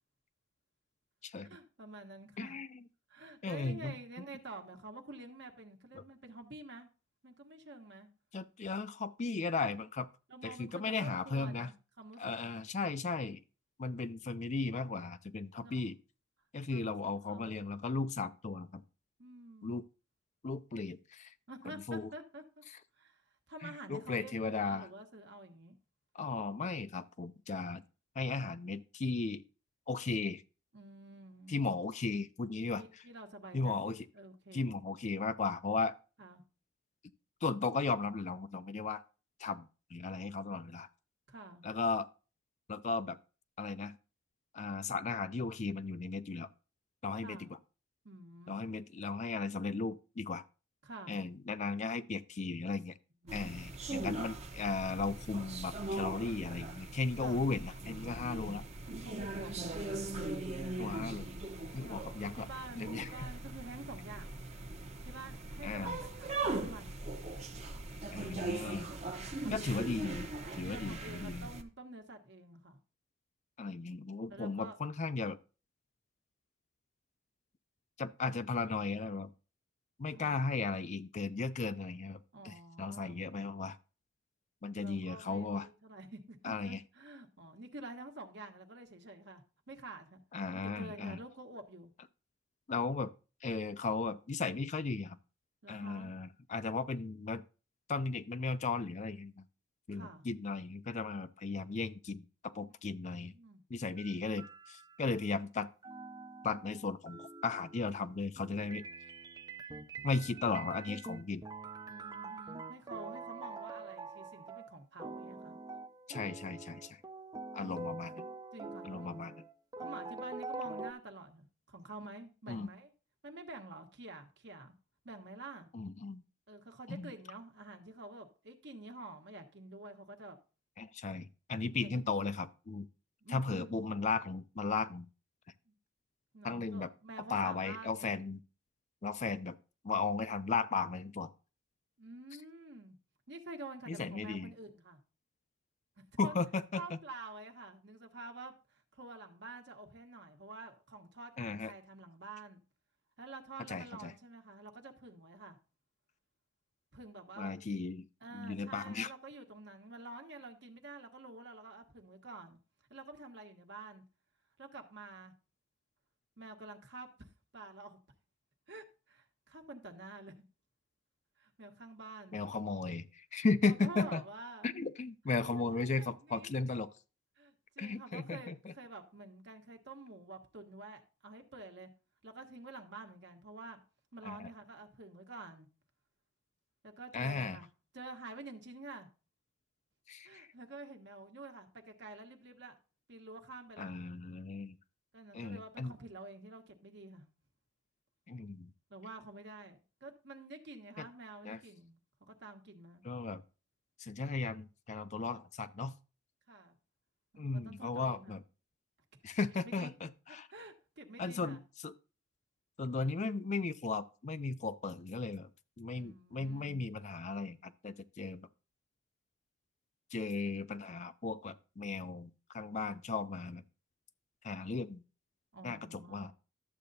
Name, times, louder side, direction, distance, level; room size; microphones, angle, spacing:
voice 1, 1.4-2.6 3.1-6.9 7.2-8.1 10.3-12.3 15.6-15.9 16.7-17.0 17.3-17.6 19.2-19.8 21.5-22.6 23.0-23.2 23.5-25.8 30.7-31.6 32.8-34.8 36.2-36.4 41.3-41.6 47.2-47.5 48.0-48.6 50.8-51.2 53.2-53.7 57.2-57.5 59.0-60.1 61.8-64.4 65.0-67.0 69.1-69.7 70.4-72.8 74.3-74.8 80.1-80.3 82.3-83.1 84.8-90.2 90.5-91.9 95.6-96.1 99.9-100.2 103.3-103.6 111.9-115.6 117.6-117.7 118.5-119.2 119.8-122.9 123.2-124.7 125.0-125.7 126.5-130.4 131.5-132.0 133.2-133.8 135.7-135.8 136.3-138.2 142.0-143.0 143.3-145.0 146.2-146.3 146.8-152.6 153.2-155.6 156.9-157.5 158.2-162.6 162.9-164.0 164.6-165.3 166.4-167.3 167.5-168.0 168.7-170.3 171.4-172.4 173.3-174.7 175.5-176.5 177.4-181.9 182.2-183.8 184.1-185.7 186.8-187.7 187.9-189.1 190.2-192.7 193.1-193.9 195.1-197.3 198.9-202.0 202.3-203.0 206.5-206.8 207.3-208.4 209.6-209.9 210.3-211.6 216.0-216.8 225.5-226.3, right 2 dB, 65° right, 1.3 m, -49 dB
voice 2, 2.4-2.8 3.4-4.2 5.9-6.0 8.3-10.1 10.4-11.7 12.2-13.4 13.8-16.0 16.5-18.8 19.6-19.8 20.4-21.3 21.7-22.1 23.6-24.9 26.1-27.8 28.2-29.4 29.9-30.4 31.5-33.0 33.5-34.1 34.5-36.0 37.4-39.0 39.4-40.9 41.6-42.1 42.7-43.2 43.6-44.0 44.5-46.5 47.0-47.5 48.5-50.4 51.1-53.0 53.3-58.6 60.8-61.3 61.7-62.5 62.8-63.3 65.6-66.0 68.1-68.9 69.5-70.3 70.6-71.5 73.6-75.4 78.0-79.3 80.0-83.8 84.6-85.7 86.4-86.8 90.3-91.2 92.7-93.1 93.4-95.2 95.7-97.4 97.9-99.5 99.9-103.3 103.7-105.7 106.4-108.8 110.0-111.4 116.1-117.0 117.5-118.3 118.8-119.3 122.5-122.7 125.7-126.2 126.9-127.1 130.8-132.9 133.3-135.1 136.4-136.9 137.3-138.4 139.0-139.6 139.8-141.3 143.9-144.5 146.2-146.8 151.4-151.7 153.7-154.1 157.4-158.1 158.3-159.1 172.3-174.2 174.6-176.9 177.8-178.7 184.2-184.5 187.1-187.6 190.1-190.5 193.8-194.8 195.3-195.9 198.3-198.7 201.0-201.1 201.4-201.6 203.0-203.4 204.0-205.9 207.4-208.4 209.2-210.5 211.2-211.9 212.8-215.5 215.8-218.5 220.1-223.6 224.4-225.0 225.6-226.3, left 4 dB, 40° left, 0.4 m, -36 dB
Living Room Ambients With Voices, 53.3-71.6, right 2 dB, 35° right, 0.9 m, -40 dB
sound 1, 104.0-105.2 105.8-120.9, right 3 dB, 20° right, 0.5 m, -46 dB
12.0 x 7.7 x 2.7 m
head